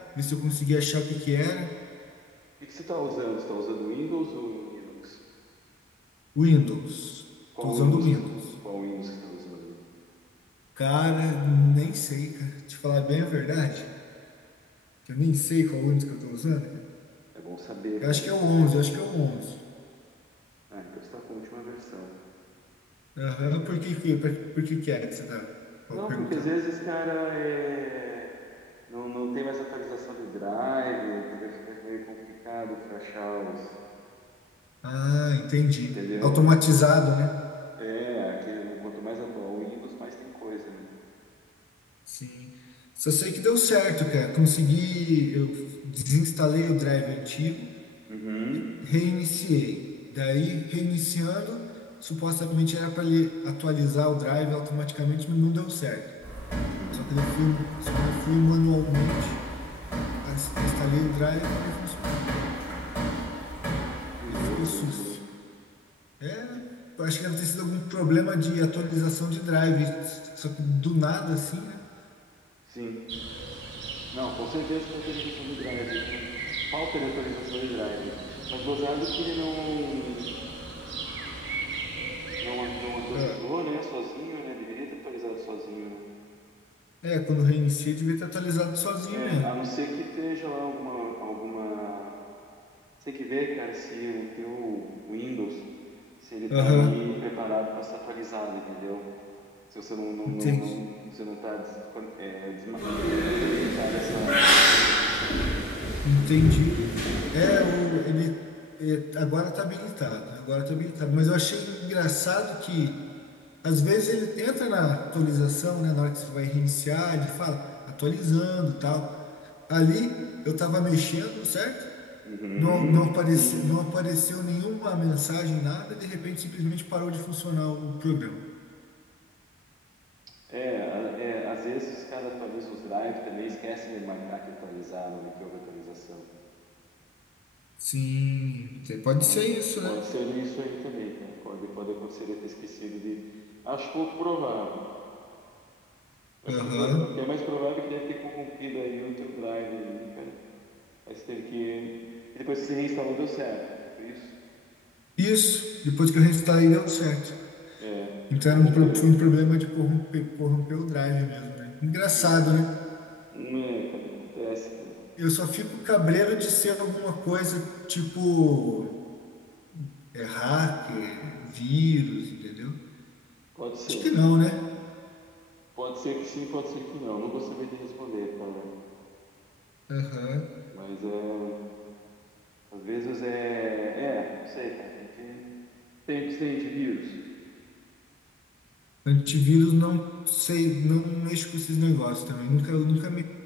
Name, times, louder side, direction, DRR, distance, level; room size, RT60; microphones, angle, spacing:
voice 1, 0.2-1.7 6.4-7.2 7.6-8.2 10.8-13.9 15.1-16.8 18.0-19.5 23.2-25.5 25.9-26.3 34.8-37.4 42.1-42.5 43.0-47.8 48.9-49.8 50.1-51.7 52.0-56.1 56.9-59.4 60.2-62.3 64.3-65.0 66.2-66.7 67.0-71.8 83.1-83.4 87.0-89.5 96.5-97.0 100.3-100.6 106.0-106.8 107.3-108.4 108.8-113.0 113.6-119.1 119.7-120.2 120.4-121.8 122.6-128.4 137.8-140.0 146.5-147.0 155.2-157.3 157.7-157.8 158.3-162.7 165.2-168.9 169.7-172.8 173.9-174.6 179.9-180.5 189.1-193.2, left 5 dB, 80° left, 8 dB, 0.4 m, -25 dB
voice 2, 2.6-5.2 7.6-8.3 8.6-9.7 17.3-18.3 20.7-22.1 23.4-23.7 25.9-28.3 28.9-33.7 35.9-36.4 37.8-40.9 48.1-48.7 56.6-57.0 64.2-65.2 66.5-66.7 72.7-73.0 74.1-80.5 82.4-86.0 89.1-92.2 93.1-95.6 96.2-99.0 99.7-100.9 101.1-105.7 122.2-123.0 123.3-123.6 130.5-136.2 139.2-139.5 139.8-143.2 143.6-144.8 146.4-150.4 151.1-151.9 152.3-153.6 154.0-154.3 157.8-158.2 158.5-159.0 162.2-162.3 163.3-164.9 173.6-174.1 175.8-178.7 180.7-181.6 182.7-185.5 186.1-187.2, right 1 dB, 20° right, 0 dB, 0.5 m, -33 dB
sound 1, 56.2-64.6, right 1 dB, 10° left, 1.0 m, -32 dB
sound 2, 73.1-83.2, right 3 dB, 80° right, 0.8 m, -37 dB
sound 3, 102.8-107.7, equal, 50° left, 1.2 m, -25 dB
8.7 x 3.2 x 5.9 m, 2.6 s
head